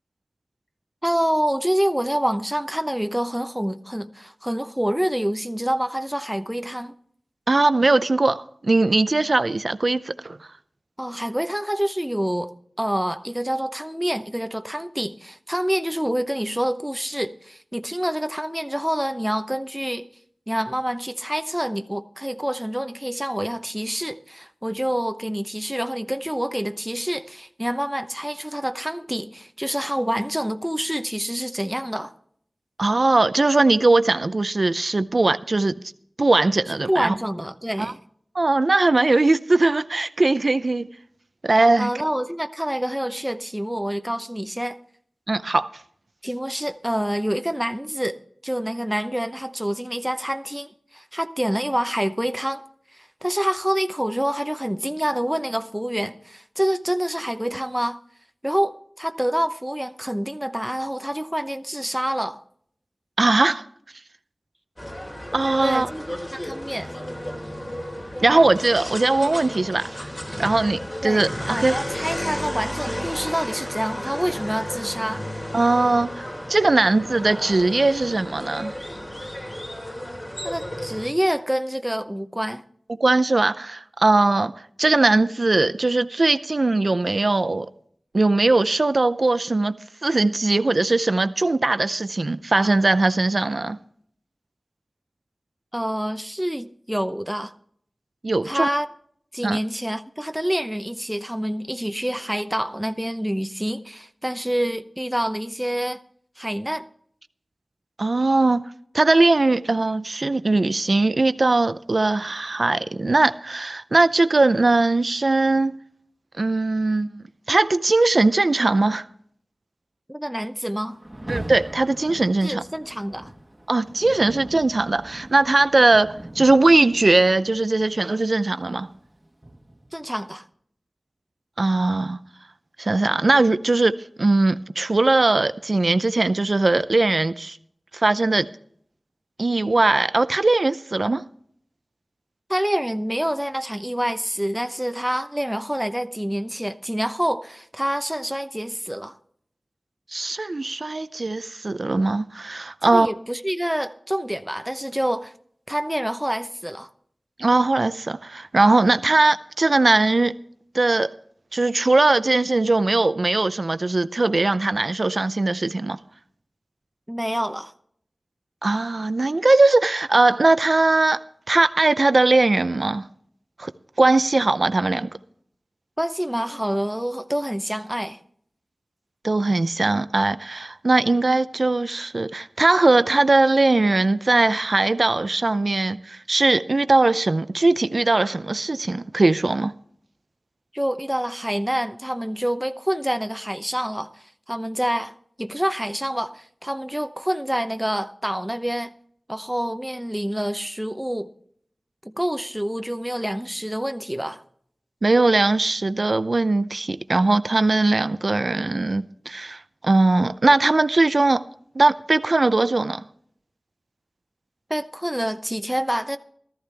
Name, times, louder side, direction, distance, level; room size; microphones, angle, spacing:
voice 1, 1.0-6.9 11.0-12.5 12.8-20.1 20.5-32.1 36.7-38.0 41.8-44.8 46.2-48.2 48.4-52.6 52.9-58.0 58.4-62.4 65.6-66.0 66.3-66.9 71.0-75.2 80.4-82.6 95.7-97.5 98.4-98.9 99.3-106.0 106.4-106.9 120.1-121.0 122.4-123.3 129.9-130.4 142.5-149.2 152.8-155.3 155.7-156.9 167.1-167.7 176.0-178.2 190.7-198.9 199.3-201.3 202.0-204.4 214.7-216.2, equal, 10° right, 0.8 m, -27 dB
voice 2, 7.5-10.4 32.8-35.7 36.2-37.1 37.8-37.9 38.3-40.9 41.4-41.9 45.3-45.7 63.2-63.6 65.3-65.9 68.2-70.1 70.4-71.8 75.5-76.2 76.5-78.7 83.0-87.7 88.1-93.8 98.2-98.7 99.4-99.6 108.0-108.7 108.9-115.8 116.4-119.1 121.3-122.6 123.7-128.9 131.6-132.2 132.8-137.6 137.9-138.5 139.4-141.3 150.1-153.1 157.4-160.4 160.7-161.1 161.5-166.0 168.6-171.2 171.5-173.1 173.6-173.7 174.0-175.1 179.2-189.7 205.0-211.4 211.7-213.1, right 2 dB, 70° right, 0.5 m, -20 dB
sound 1, 64.8-81.1, equal, 35° left, 3.8 m, -33 dB
Rain, 121.0-130.1, right 1 dB, 25° right, 1.3 m, -40 dB
14.5 x 13.5 x 3.4 m
wide cardioid pair, 40°, 0 cm